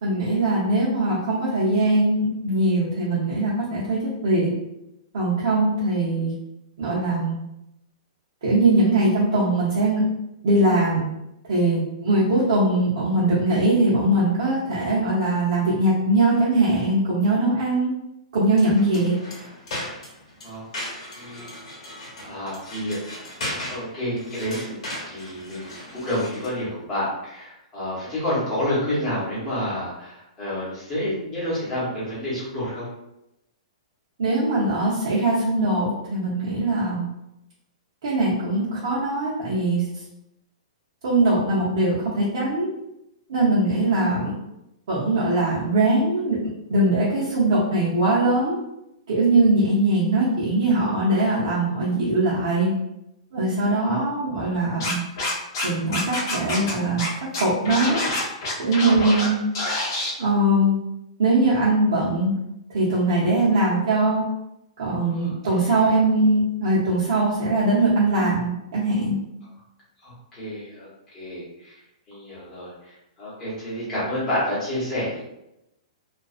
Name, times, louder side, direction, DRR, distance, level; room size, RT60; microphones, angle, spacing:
voice 1, 0.0-4.5 5.1-6.4 6.8-7.4 8.4-10.0 10.4-11.1 11.5-17.9 18.3-19.2 34.2-37.1 38.0-39.8 41.0-42.7 43.3-44.3 44.9-48.6 49.1-52.7 53.3-55.0 55.6-58.0 58.6-59.4 60.2-60.8 61.2-62.3 62.7-64.2 64.8-69.2, right 2 dB, 50° right, -8 dB, 0.7 m, -21 dB
sound 1, 18.5-26.6, left 1 dB, 70° left, 0.9 m, -37 dB
voice 2, 21.1-21.9 22.2-23.2 23.7-24.8 25.1-32.9 54.3-54.5 65.1-65.3 70.0-71.8 72.1-75.2, left 1 dB, 15° left, -10 dB, 0.9 m, -29 dB
Scratching (performance technique), 54.8-55.6 55.9-56.7 57.0-57.1 57.3-59.3 59.5-60.1, left 2 dB, 40° left, 0.6 m, -27 dB
2.4 x 2.2 x 2.4 m, 0.87 s
hypercardioid pair, 180°, 3 cm